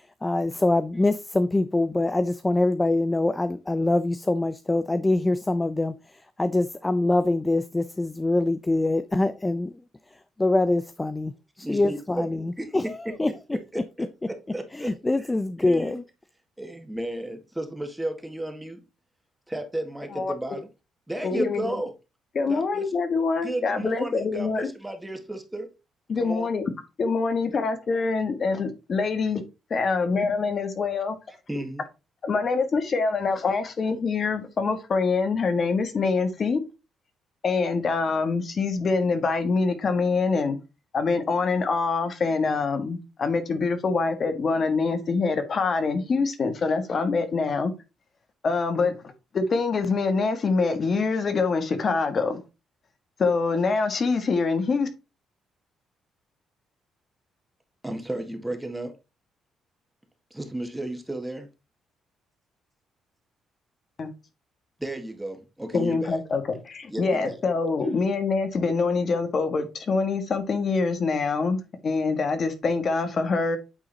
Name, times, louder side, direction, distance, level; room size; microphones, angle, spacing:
voice 1, 0.2-5.9 6.4-9.7 10.4-11.3 11.6-13.3 14.7-16.0, left 2 dB, 15° left, 0.5 m, -24 dB
voice 2, 11.6-12.8 13.7-14.9 15.6-16.0 16.6-18.8 19.5-20.7 21.1-21.9 22.5-22.8 23.4-25.7 26.2-26.5 31.5-31.9 57.8-58.9 60.3-61.5 64.8-66.2 66.9-67.4, right 1 dB, 10° right, 1.7 m, -33 dB
voice 3, 21.2-21.7 22.3-24.7 26.1-26.6 27.0-29.4 29.7-31.1 32.2-36.6 37.4-40.6 40.9-47.7 48.4-49.0 49.3-52.4 53.2-54.9 64.0-64.1 65.7-73.6, left 4 dB, 45° left, 1.5 m, -25 dB
8.8 x 3.9 x 4.0 m
cardioid pair, 90°, 0 cm